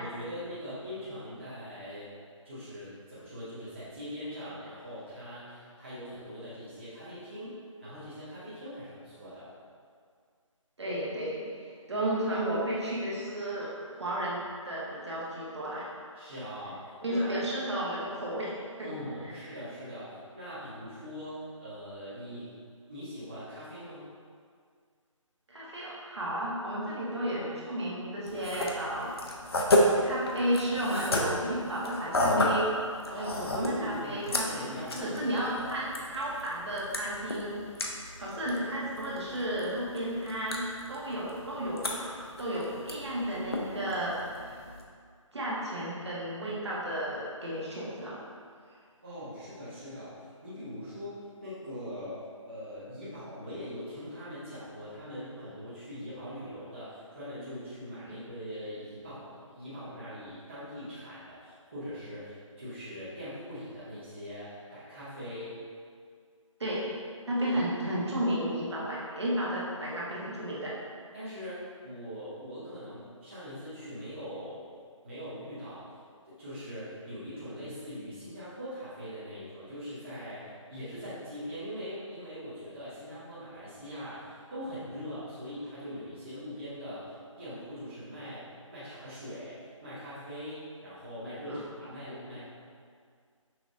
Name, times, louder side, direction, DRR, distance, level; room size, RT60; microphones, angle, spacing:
voice 1, 0.0-2.1 2.4-9.5 16.1-16.8 17.1-17.4 18.8-22.5 22.9-24.1 33.1-35.7 49.0-65.6 67.5-67.6 71.1-74.6 75.0-76.0 76.3-92.4, equal, 25° right, -13 dB, 0.8 m, -42 dB
voice 2, 10.8-13.7 13.9-15.9 17.0-18.9 19.5-19.6 25.5-29.4 30.0-32.7 33.2-37.6 38.1-44.6 45.3-48.1 58.0-58.1 66.6-66.9 67.3-70.7 91.4-91.6, right 1 dB, 55° right, -6 dB, 1.3 m, -33 dB
sound 1, 28.2-44.8, left 1 dB, 50° left, 0.6 m, -32 dB
5.9 x 3.5 x 2.5 m, 2.1 s
figure-of-eight pair, 175°, 17 cm